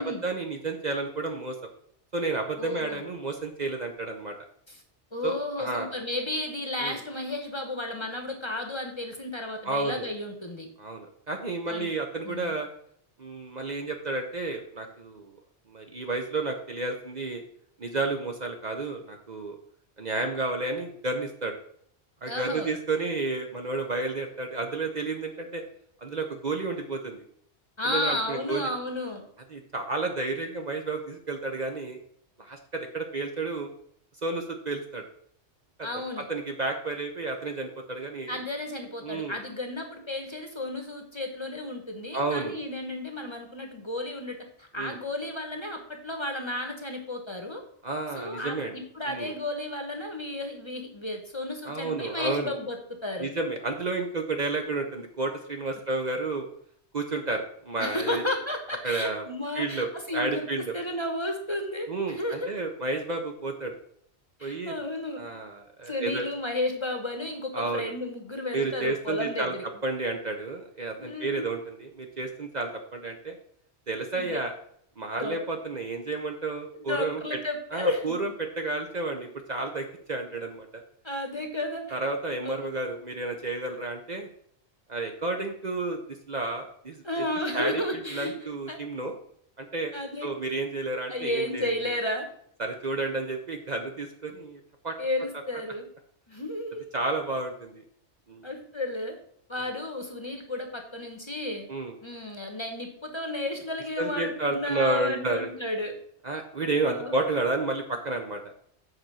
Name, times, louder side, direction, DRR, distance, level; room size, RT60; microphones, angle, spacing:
voice 1, 0.0-1.6 2.1-4.3 5.2-5.9 6.8-7.0 9.6-10.1 10.8-12.7 13.2-15.4 15.7-17.4 17.8-19.6 20.0-21.6 22.2-25.6 26.0-27.2 27.8-28.7 29.5-32.0 32.4-33.7 34.2-35.0 35.8-38.4 39.0-39.4 42.1-42.5 44.8-45.0 47.8-48.7 49.1-49.3 51.6-52.5 53.2-56.5 56.9-58.2 58.8-59.2 59.5-60.8 61.9-63.7 64.4-64.7 65.2-66.3 67.5-67.9 68.5-69.5 69.8-73.4 73.9-74.5 75.0-77.4 77.7-80.8 81.9-84.3 84.9-86.0 86.3-87.2 87.5-89.1 89.6-90.0 90.2-91.7 92.6-94.9 96.9-97.8 98.3-98.4 99.6-99.7 101.7-101.9 104.0-105.5 106.2-108.4, right 3 dB, 45° right, 4 dB, 0.9 m, -31 dB
voice 2, 2.6-3.0 4.7-4.8 5.1-10.7 11.7-11.9 12.2-12.6 22.3-22.7 27.8-29.2 35.8-36.3 38.3-47.6 48.1-48.5 49.0-52.8 53.0-53.3 57.8-60.4 60.7-62.3 64.4-65.2 65.8-69.6 71.0-71.5 74.1-74.4 75.2-75.4 76.8-78.1 81.0-81.8 82.4-82.7 87.0-88.3 88.7-88.8 89.9-90.3 91.1-92.3 95.0-95.9 96.3-96.9 98.4-99.2 99.5-101.6 102.0-105.9 106.6-107.2, left 1 dB, 25° left, 4 dB, 1.0 m, -33 dB
7.9 x 4.4 x 6.1 m, 0.66 s
omnidirectional pair, 1.2 m